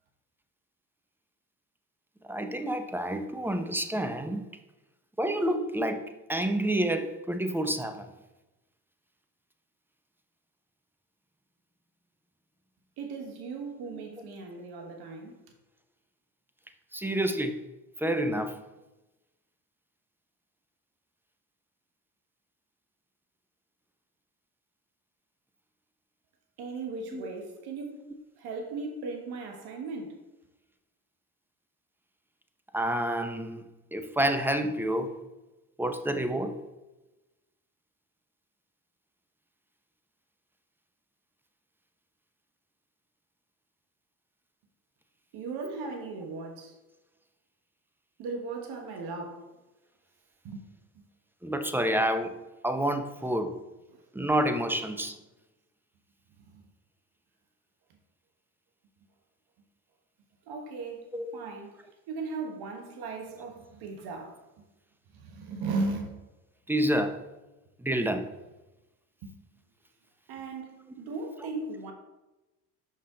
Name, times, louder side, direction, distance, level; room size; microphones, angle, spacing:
voice 1, 2.3-4.4 5.2-8.1 16.9-17.6 18.0-18.6 27.1-27.2 32.7-33.6 33.9-35.2 35.8-36.6 51.4-52.4 52.6-53.6 54.1-55.1 61.1-61.3 66.7-67.2 67.8-68.3, right 1 dB, 5° right, 0.7 m, -28 dB
voice 2, 13.0-15.4 26.6-28.0 28.4-30.2 45.3-46.7 48.2-49.5 50.4-50.6 51.0-51.1 56.5-56.6 60.5-61.8 62.1-64.6 65.1-66.2 69.2-69.3 70.3-71.9, right 3 dB, 75° right, 1.2 m, -37 dB
5.6 x 5.6 x 3.8 m
supercardioid pair, 85°, 39 cm